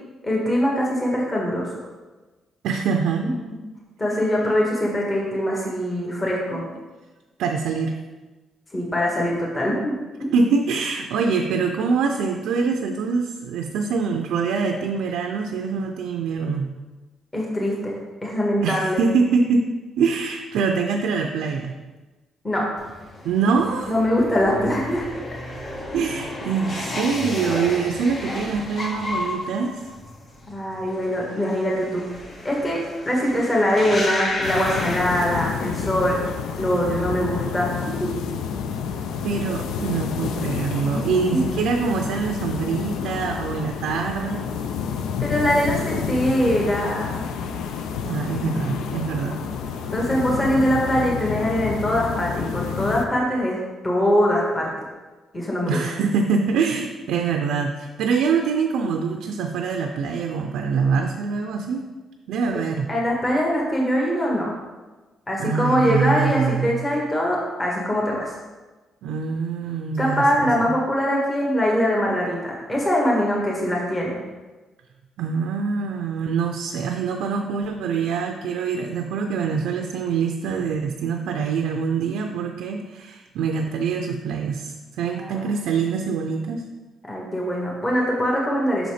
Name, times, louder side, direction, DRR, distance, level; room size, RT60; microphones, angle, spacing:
voice 1, 0.2-1.7 3.2-3.6 4.0-6.6 8.7-9.9 10.2-10.3 17.3-19.0 22.4-22.7 23.9-25.1 30.5-32.1 32.4-36.2 36.6-38.3 40.9-41.4 45.2-47.2 49.9-54.7 55.3-55.8 62.9-64.5 65.3-68.3 70.0-74.1 85.2-85.5 87.1-88.9, equal, 20° left, -3 dB, 1.5 m, -23 dB
voice 2, 2.6-3.3 6.5-6.7 7.4-8.0 10.3-16.7 18.6-21.7 23.2-23.9 25.9-29.9 39.2-44.5 48.0-49.4 49.7-49.8 55.7-61.9 62.3-62.9 65.4-66.7 69.0-70.7 75.2-86.7, right 5 dB, 85° right, 4 dB, 0.4 m, -24 dB
sound 1, 22.8-35.9 36.1-36.7, left 2 dB, 50° left, 1.3 m, -32 dB
sound 2, 34.4-53.0, left 6 dB, 85° left, 0.5 m, -29 dB
6.2 x 4.0 x 4.9 m, 1.2 s
cardioid pair, 90°, 0 cm